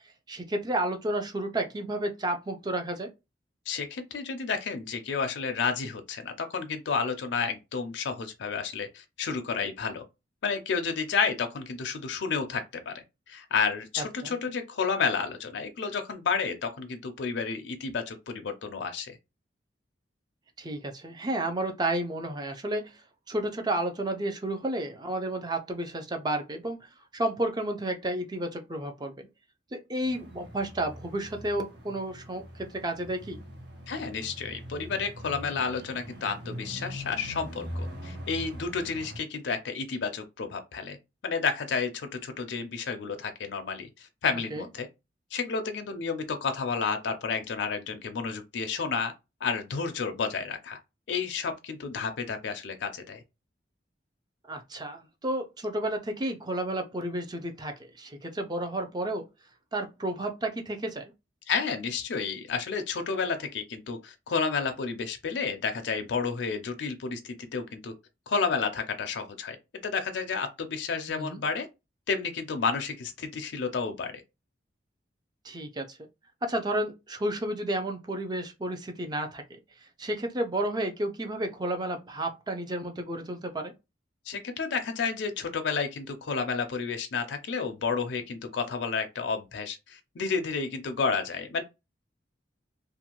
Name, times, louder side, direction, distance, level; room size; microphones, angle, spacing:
voice 1, 0.3-3.1 14.2-14.4 20.6-23.0 23.3-29.3 29.7-33.4 44.5-44.7 54.5-59.2 59.7-61.0 71.1-71.4 75.4-76.0 76.4-79.4 79.8-83.7, right 1 dB, 25° right, 0.5 m, -32 dB
voice 2, 3.7-10.0 10.4-19.2 33.9-41.0 41.2-44.9 45.3-49.1 49.4-50.8 51.1-53.2 61.5-67.9 68.3-69.6 69.8-71.7 72.1-74.2 84.3-91.6, left 5 dB, 70° left, 0.4 m, -31 dB
Town city center trafic, 30.0-39.2, equal, 60° right, 0.9 m, -42 dB
2.6 x 2.2 x 2.8 m
head